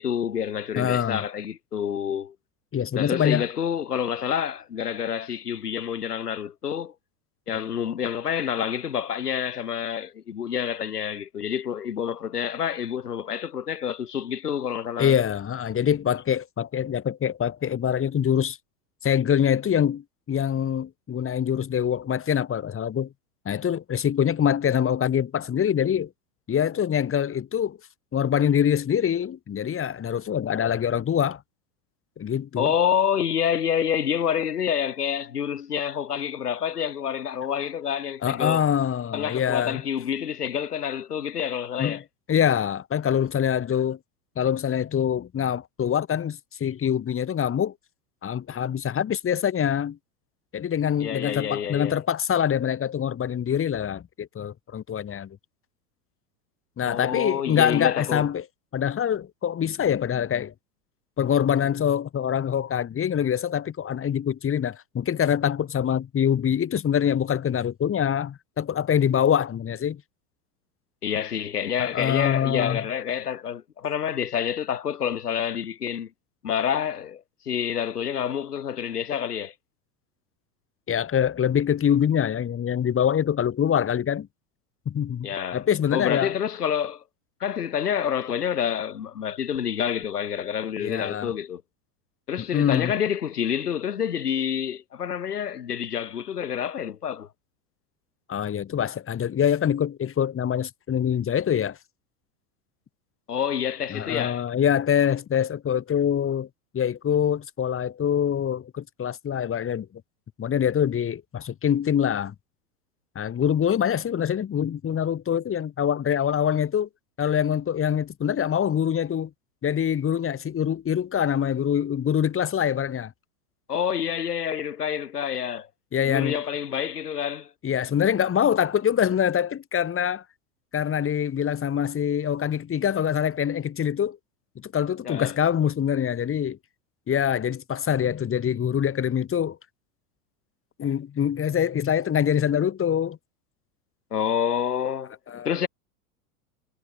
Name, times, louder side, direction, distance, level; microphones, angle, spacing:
voice 1, 0.0-2.4 3.0-6.9 7.5-15.2 32.6-38.6 39.1-42.0 51.0-52.0 56.9-58.3 71.0-76.1 76.4-79.5 85.2-85.6 85.9-87.0 87.4-91.6 92.3-97.3 103.3-104.4 123.7-125.7 126.1-127.5 135.0-135.3 144.1-145.2 145.4-145.7, left 8 dB, 90° left, 5.3 m, -28 dB
voice 2, 0.8-1.2 2.7-3.5 15.0-18.6 19.0-23.1 23.5-26.1 26.5-27.8 28.1-31.4 32.2-32.7 38.2-39.8 41.8-42.0 42.3-44.0 44.4-47.7 48.2-50.0 50.5-55.4 56.8-58.4 58.7-60.5 61.2-70.0 71.8-72.8 80.9-84.3 84.9-86.4 90.8-91.3 92.5-92.9 98.3-101.8 103.9-106.5 106.7-109.9 110.4-112.3 113.2-116.9 117.2-119.3 119.6-123.1 125.9-126.4 127.6-130.2 130.7-134.2 134.6-136.6 137.1-139.6 140.8-143.2 145.3-145.5, left 9 dB, 30° left, 7.6 m, -24 dB
hypercardioid pair, 100°, 45 cm